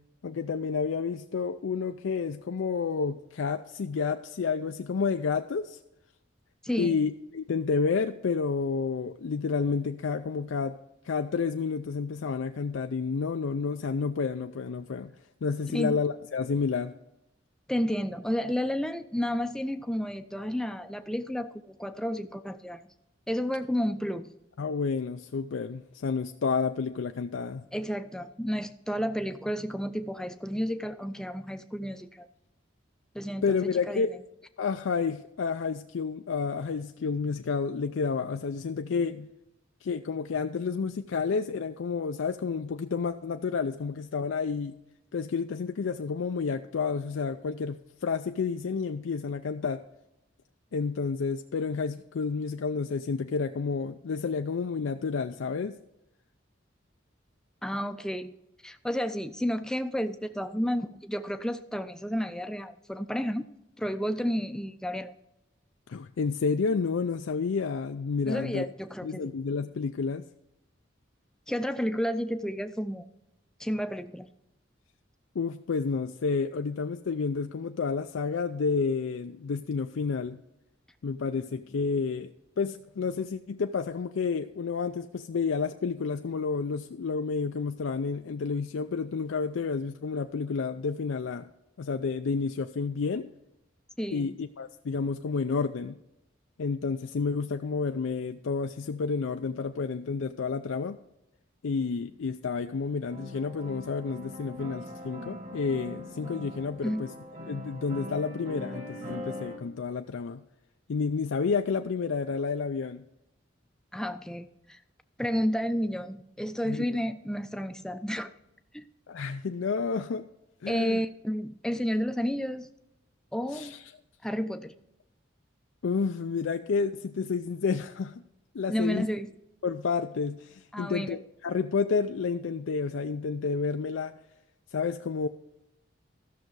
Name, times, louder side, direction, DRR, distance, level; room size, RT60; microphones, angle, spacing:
voice 1, 0.2-5.8 6.8-10.8 11.0-15.1 15.4-17.0 24.6-27.6 33.4-34.2 34.6-39.3 39.8-44.7 45.1-49.8 50.7-55.7 65.9-68.6 69.0-70.3 75.4-80.4 81.0-82.3 82.6-91.5 91.8-93.3 94.1-96.0 96.6-101.0 101.6-107.1 107.5-110.4 110.9-113.0 116.6-116.9 119.1-120.2 120.6-121.0 123.5-123.8 125.8-128.2 128.5-129.1 129.6-134.1 134.7-135.3, left 5 dB, 85° left, 6 dB, 0.4 m, -30 dB
voice 2, 6.6-7.0 15.7-16.0 17.7-22.9 23.3-24.3 27.7-32.3 33.1-34.1 57.6-58.3 58.6-63.5 63.8-65.1 68.3-69.3 71.5-73.1 73.6-74.3 94.0-94.3 106.8-107.1 113.9-114.8 115.2-118.3 118.7-118.9 120.7-122.7 123.3-123.7 124.2-124.7 128.7-129.3 130.7-131.2, equal, 5° left, 10 dB, 0.4 m, -31 dB
sound 1, 103.1-109.6, left 1 dB, 40° right, 2.1 m, -41 dB
14.0 x 6.5 x 4.7 m, 0.89 s
head